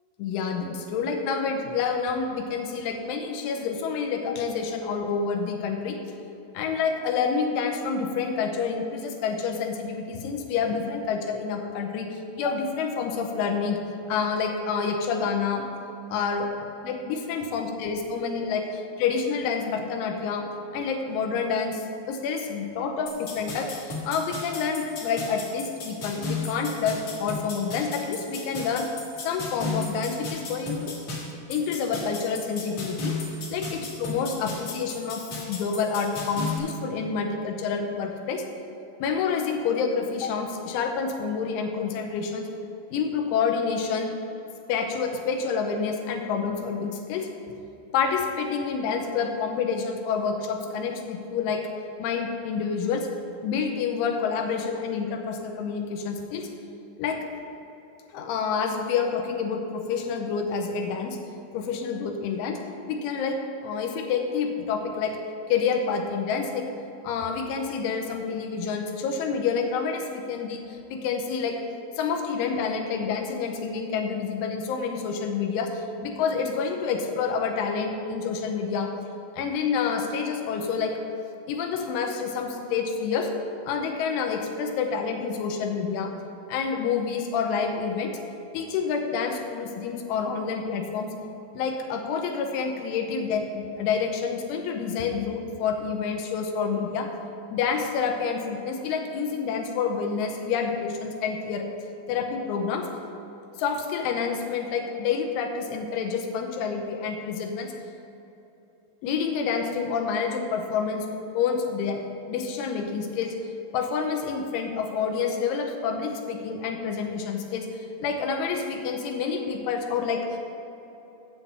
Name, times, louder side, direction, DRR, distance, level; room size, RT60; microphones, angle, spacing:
voice 1, 0.2-6.0 6.5-13.8 14.1-15.7 16.1-16.5 16.8-20.5 20.7-28.9 29.2-30.9 31.5-33.2 33.5-38.4 39.0-42.5 42.9-44.1 44.7-47.3 47.9-51.6 52.0-53.1 53.4-56.5 57.0-57.2 58.1-61.2 61.5-62.6 62.9-65.2 65.5-66.7 67.0-71.6 72.0-78.9 79.3-81.0 81.5-83.3 83.7-86.1 86.5-88.2 88.5-91.1 91.5-97.1 97.5-101.7 102.1-102.9 103.6-107.7 109.0-111.1 111.3-112.0 112.3-113.3 113.7-120.4, left 5 dB, 85° left, 3 dB, 3.2 m, -28 dB
sound 1, 23.1-36.6, left 3 dB, 60° left, 1.8 m, -35 dB
8.5 x 7.6 x 6.7 m, 3.0 s
omnidirectional pair, 5.6 m